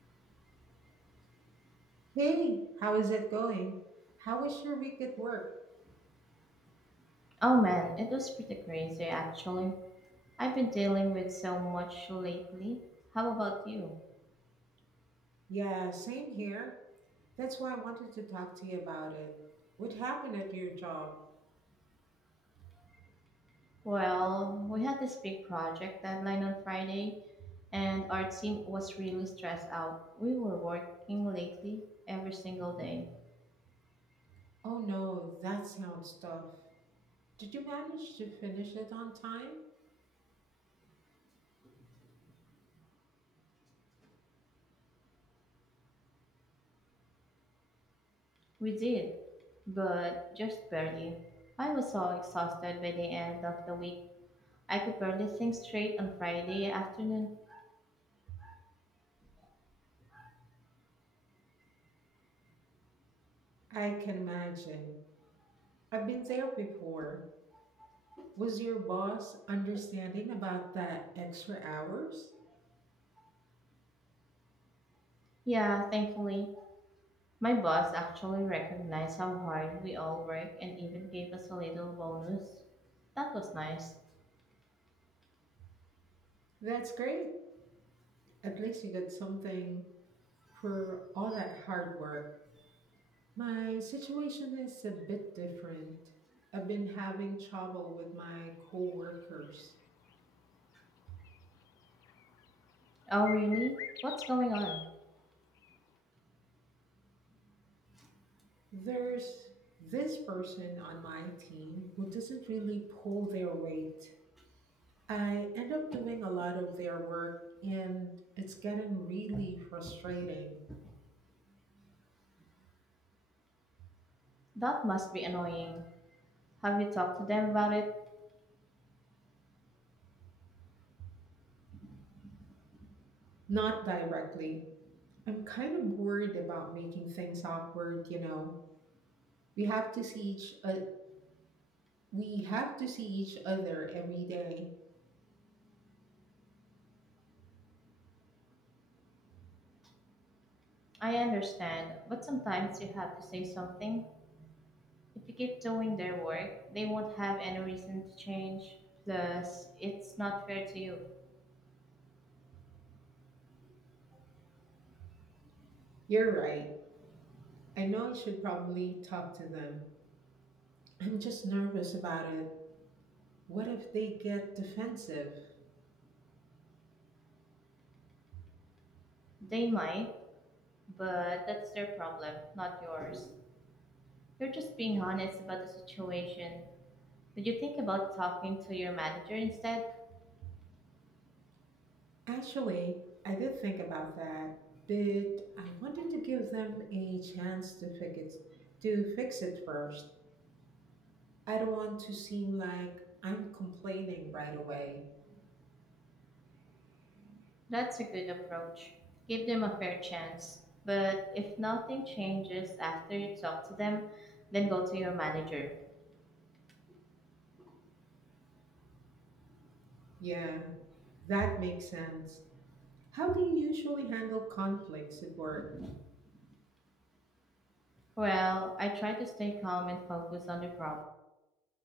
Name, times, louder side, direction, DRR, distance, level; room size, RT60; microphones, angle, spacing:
voice 1, 2.1-3.8 4.2-5.4 15.5-16.7 17.4-19.3 19.8-21.1 34.6-36.5 37.4-39.6 63.7-65.0 65.9-67.2 68.4-72.3 86.6-87.3 88.4-89.8 90.5-92.2 93.4-95.9 96.5-99.7 108.7-109.5 109.8-114.1 115.1-117.3 117.6-118.1 118.4-120.6 133.5-134.7 135.3-138.5 139.6-140.8 142.1-144.7 166.1-166.7 167.8-169.8 171.0-172.5 173.5-175.3 192.3-193.0 193.2-194.5 194.9-198.3 198.8-200.0 201.5-202.9 203.2-205.0 207.2-207.4 220.2-220.7 221.2-222.4 223.1-225.6, right 3 dB, 50° right, 3 dB, 1.2 m, -37 dB
voice 2, 7.4-8.3 8.7-9.7 10.4-12.8 13.1-13.9 23.8-27.1 27.7-30.8 31.1-31.8 32.1-33.0 48.6-49.1 49.7-51.1 51.6-53.9 54.7-57.6 58.4-58.5 60.1-60.3 68.1-68.3 75.5-76.6 77.4-82.4 83.2-83.9 91.3-91.4 103.1-103.7 104.0-104.8 120.8-120.9 124.6-125.8 126.6-127.8 151.0-154.0 154.4-154.5 155.4-158.7 159.1-159.9 160.2-161.0 179.4-180.1 181.0-183.3 184.4-186.7 187.4-189.8 207.7-208.9 209.3-210.6 210.8-215.7 225.6-226.0 228.2-231.0, equal, 5° right, 1 dB, 0.8 m, -35 dB
sound 1, 99.4-99.6 100.1-100.2 101.2-101.4 101.7-101.8 102.0-102.4 103.3-104.9 105.6-105.8, left 12 dB, 45° left, 0.3 m, -43 dB
7.5 x 4.8 x 3.3 m, 0.99 s
cardioid pair, 135°, 7 cm